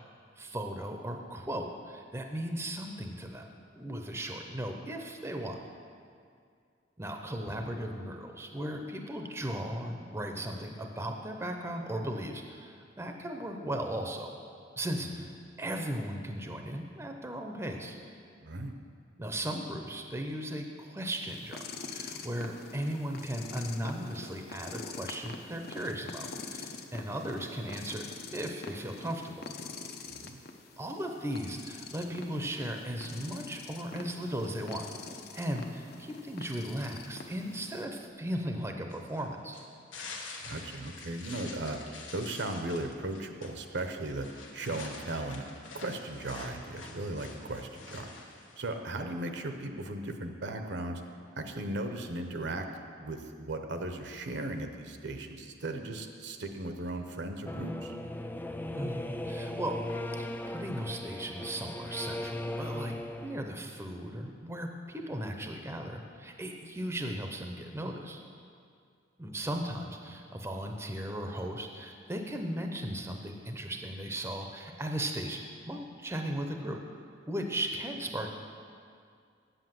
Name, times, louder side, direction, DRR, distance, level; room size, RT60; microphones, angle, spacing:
voice 1, 0.4-3.5 3.7-5.6 7.0-14.4 14.7-15.3 15.6-18.0 19.2-29.5 30.8-34.9 35.3-39.6 58.7-68.2 69.2-76.8 77.3-78.3, right 1 dB, 15° right, 3 dB, 0.7 m, -37 dB
voice 2, 18.4-18.7 30.0-30.4 40.4-44.3 44.5-45.4 45.7-51.0 51.4-52.7 53.0-58.0 70.1-70.2, right 2 dB, 65° right, 6 dB, 0.8 m, -37 dB
sound 1, 21.3-37.8, left 4 dB, 55° left, 0.7 m, -45 dB
rub the paper mono, 38.9-48.8, left 3 dB, 90° left, 1.3 m, -47 dB
sound 2, 57.5-63.4, left 1 dB, 10° left, 0.3 m, -37 dB
8.2 x 7.9 x 7.6 m, 2.3 s
head